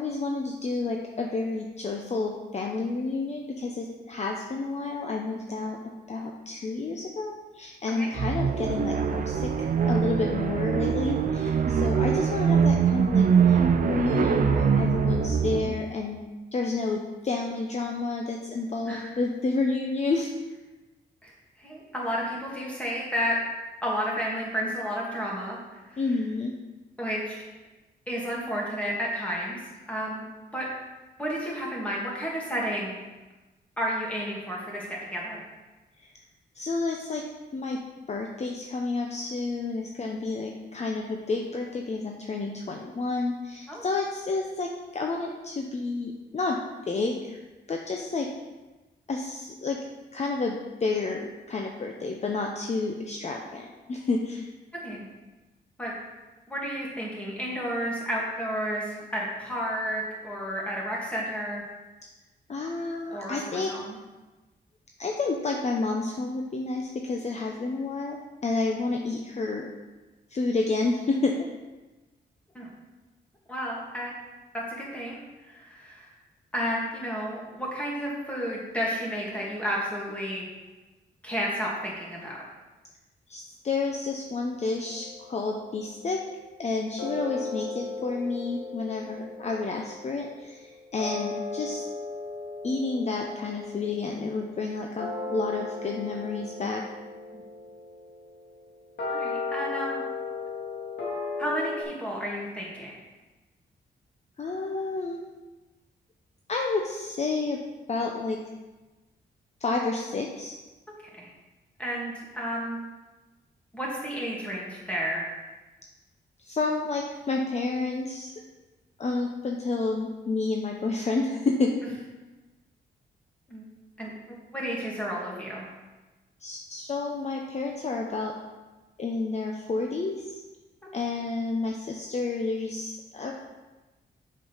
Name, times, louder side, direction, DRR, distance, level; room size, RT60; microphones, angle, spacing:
voice 1, 0.0-5.8 6.1-13.6 13.9-16.2 16.5-20.3 26.0-26.5 36.0-36.1 36.5-37.2 37.5-37.8 38.1-46.6 46.8-47.4 47.7-48.3 49.1-49.8 50.1-50.5 50.8-54.5 62.5-63.7 65.0-69.7 70.3-71.3 83.3-86.2 86.6-91.8 92.6-96.8 104.4-105.2 106.5-107.6 107.9-108.4 109.6-110.6 116.4-118.3 119.0-121.7 126.4-128.3 129.0-130.4 130.9-133.3, left 3 dB, 40° left, 1 dB, 0.8 m, -30 dB
sound 1, 8.1-15.8, right 6 dB, 50° right, 0.6 m, -23 dB
voice 2, 11.6-11.9 18.9-19.1 21.2-21.3 21.6-23.4 23.8-26.0 27.0-27.4 28.1-29.6 29.9-30.2 30.5-30.7 31.2-33.0 33.8-35.4 43.7-43.9 54.8-55.0 55.8-55.9 56.5-61.6 63.1-64.0 72.5-72.7 73.5-74.1 74.5-75.2 75.5-76.1 76.5-80.5 81.2-82.4 97.3-97.4 99.1-100.0 101.4-102.9 111.2-111.3 111.8-112.8 113.7-115.3 123.5-123.6 124.0-124.1 124.5-125.7, equal, 5° left, -4 dB, 2.5 m, -32 dB
sound 2, 84.9-86.2 87.0-101.8, left 3 dB, 85° left, 2.2 m, -36 dB
7.1 x 5.4 x 5.6 m, 1.2 s
cardioid pair, 105°, 18 cm